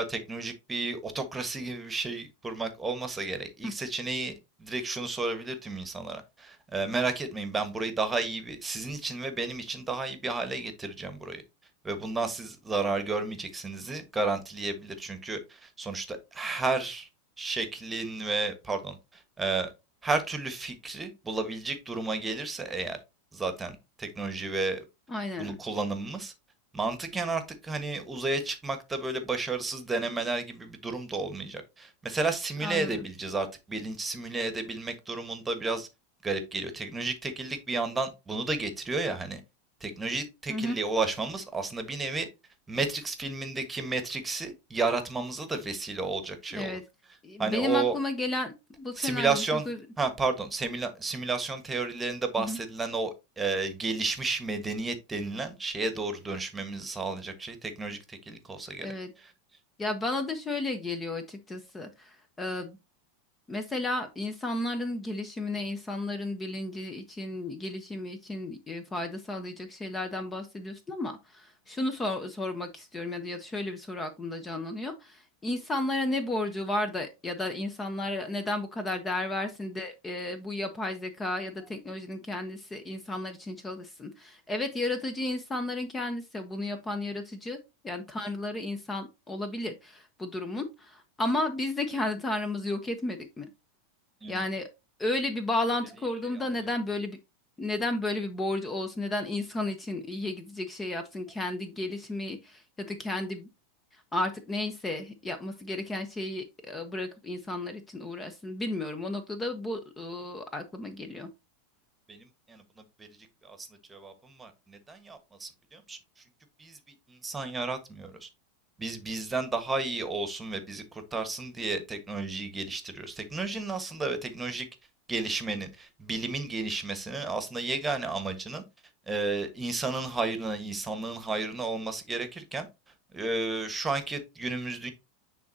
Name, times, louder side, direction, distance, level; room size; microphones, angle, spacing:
voice 1, 0.0-4.3 4.6-11.4 11.8-17.1 17.4-19.7 20.0-23.0 23.3-24.8 25.4-26.3 26.7-35.9 36.2-39.4 39.8-42.3 42.7-46.8 47.1-48.0 48.9-59.3 94.2-94.5 96.1-96.5 112.1-112.6 113.0-113.1 113.4-116.0 116.6-116.8 117.1-118.3 118.8-124.7 125.1-128.6 129.1-132.7 133.1-134.9, right 3 dB, 15° right, 1.4 m, -32 dB
voice 2, 25.1-25.6 32.6-33.1 40.5-40.8 46.5-46.8 47.2-49.8 52.4-52.6 58.8-59.1 59.8-62.8 63.5-87.6 87.8-93.5 94.3-94.7 95.0-97.2 97.6-103.5 104.1-111.3, left 2 dB, 15° left, 0.9 m, -33 dB
9.3 x 3.7 x 2.8 m
hypercardioid pair, 110°, 0 cm